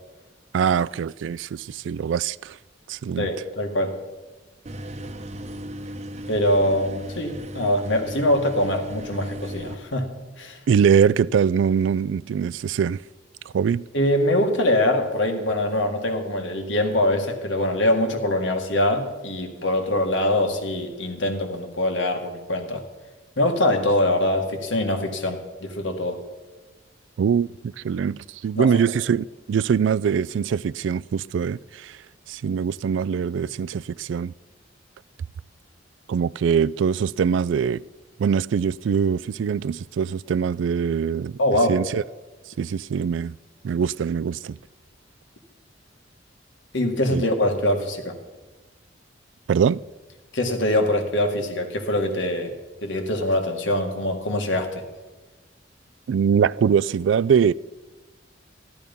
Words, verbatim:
Ah, ok, ok, sí, sí, sí, lo básico. Sí, Excelente. tal cual. Pero sí, no, me- sí me gusta comer, mucho más que cocinar. ¿Y leer qué tal? ¿No, no, no tienes ese hobby? Eh, me gusta leer, por ahí, bueno, de nuevo, no tengo como el, el tiempo a veces, pero bueno, leo mucho por la universidad y por otro lado sí intento cuando puedo leer por mi cuenta. Me gusta de todo, la verdad, ficción y no ficción, disfruto todo. Uh, excelente. Sí, No bueno, sé. yo sí soy, yo soy más de ciencia ficción, justo, ¿eh? Sí, me gusta más leer de ciencia ficción. Como que todos esos temas de, bueno, es que yo estudio física, entonces todos esos temas de, Oh, de wow. ciencia, sí, sí, sí, me, me gustan, me gustan. ¿Y qué se te dio Sí. por estudiar física? ¿Perdón? ¿Qué se te dio por estudiar física? ¿Qué fue lo que te, que te, te llamó la atención? ¿Cómo, cómo llegaste? La curiosidad de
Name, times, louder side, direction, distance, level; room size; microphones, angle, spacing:
voice 1, 0.5-2.6 2.9-3.3 10.7-13.0 13.5-13.8 27.2-32.0 32.3-34.3 36.1-37.8 38.2-41.4 41.7-42.0 42.6-43.4 43.6-44.6 47.1-47.2 49.5-49.8 56.1-57.5, right 7 dB, 75° right, 0.3 m, -23 dB
voice 2, 3.2-4.0 6.3-10.6 13.9-22.8 23.4-26.2 28.6-28.7 41.4-41.8 46.7-48.2 50.3-52.5 52.8-54.7, left 1 dB, 80° left, 1.8 m, -23 dB
sound 1, 4.6-9.7, right 1 dB, 35° right, 0.9 m, -36 dB
14.5 x 12.5 x 5.4 m
head